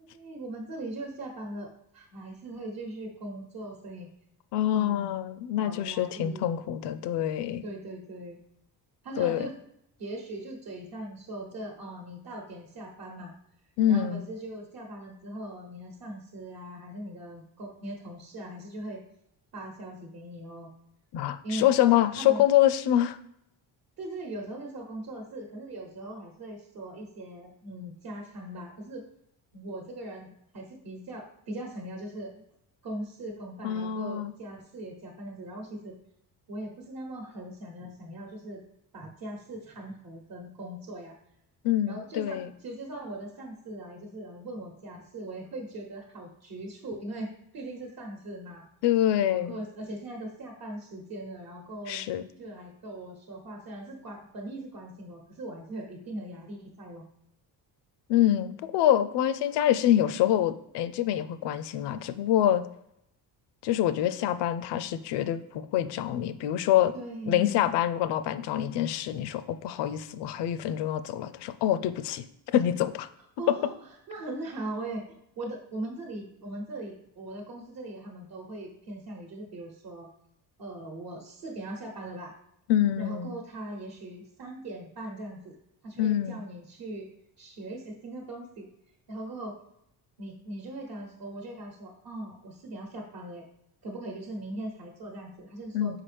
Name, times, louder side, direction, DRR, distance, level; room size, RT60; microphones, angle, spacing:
voice 1, 0.0-4.1 4.7-5.1 5.6-6.5 7.6-8.4 9.0-9.5 10.0-13.3 13.9-19.0 19.5-20.7 21.4-21.7 22.0-22.4 24.0-29.1 29.5-32.3 32.8-35.9 36.5-38.6 38.9-41.2 41.9-48.7 49.3-52.1 52.4-57.0 66.9-67.7 73.4-73.7 74.1-80.1 80.6-82.3 83.0-85.6 85.8-87.1 87.4-88.7 89.1-89.6 90.2-93.4 93.8-96.0, right 1 dB, 60° right, 0 dB, 1.0 m, -40 dB
voice 2, 4.5-7.6 9.2-9.5 13.8-14.2 21.1-23.2 33.6-34.3 41.6-42.5 48.8-49.5 51.9-52.3 58.1-62.6 63.6-66.9 67.3-72.3 72.5-73.1 82.7-83.3 86.0-86.4 95.7-96.0, left 11 dB, 80° left, 12 dB, 0.5 m, -26 dB
5.7 x 4.9 x 3.3 m, 0.76 s
cardioid pair, 165°, 41 cm